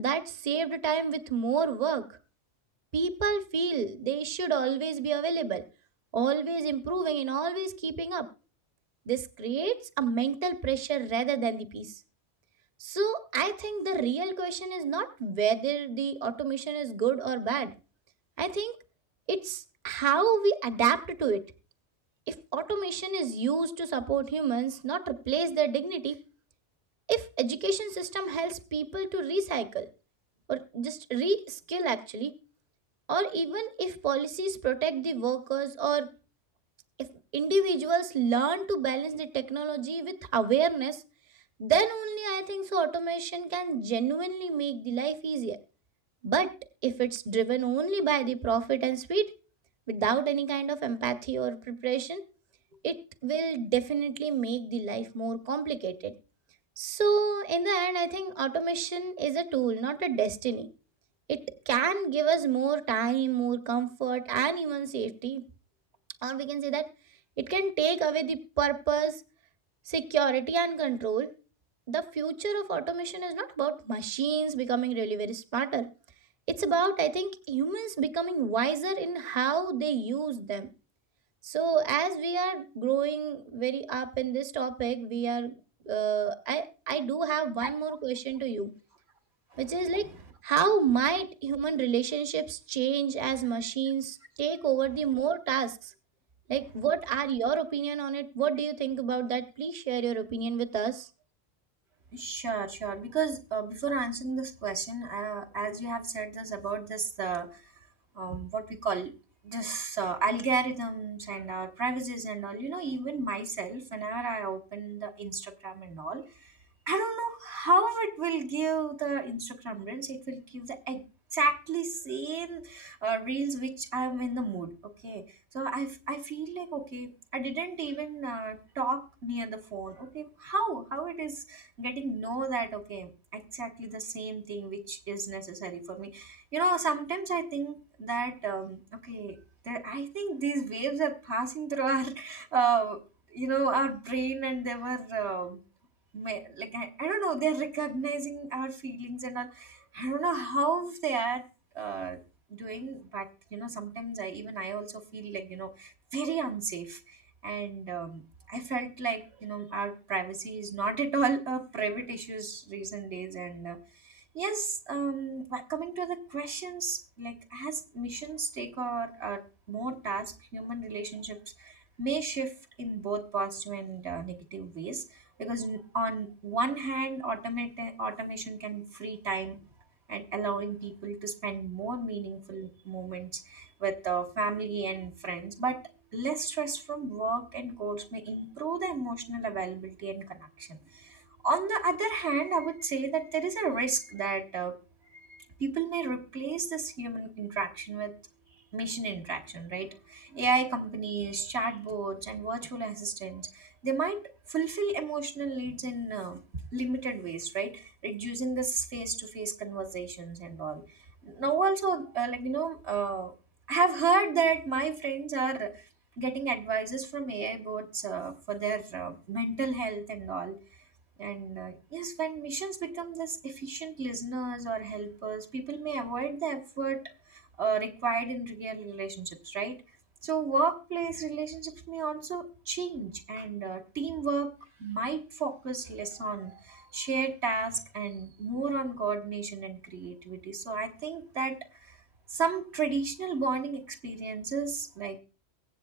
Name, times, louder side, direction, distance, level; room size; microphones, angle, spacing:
voice 1, 0.0-2.2 2.9-5.6 6.1-8.3 9.1-12.0 12.8-17.7 18.4-18.8 19.3-21.4 22.3-26.2 27.1-29.9 30.5-32.3 33.1-36.1 37.3-41.0 41.6-45.6 46.2-46.5 46.8-49.2 49.9-52.2 52.8-52.9 53.2-56.1 56.8-60.7 61.3-61.4 61.7-65.4 66.2-66.9 67.4-69.2 69.9-71.3 71.9-75.9 76.5-80.7 81.4-85.5 85.9-88.7 89.6-90.1 90.4-95.9 96.5-101.1, right 6 dB, 40° right, 0.8 m, -29 dB
voice 2, 102.1-107.7 108.1-109.1 109.4-116.5 116.9-121.0 121.3-125.2 125.5-139.4 139.6-143.0 143.3-145.6 146.1-151.4 151.7-152.2 152.5-157.2 157.4-158.2 158.5-163.8 164.0-169.4 169.7-172.5 172.8-179.6 180.1-185.8 186.1-194.8 195.1-198.1 198.7-204.2 204.5-206.4 206.7-210.8 211.2-213.3 213.7-215.9 216.2-220.6 221.2-229.8 230.2-234.5 234.8-241.6 241.9-242.0 242.3-245.2, right 4 dB, 75° right, 1.6 m, -32 dB
23.5 x 7.8 x 2.2 m
omnidirectional pair, 1.1 m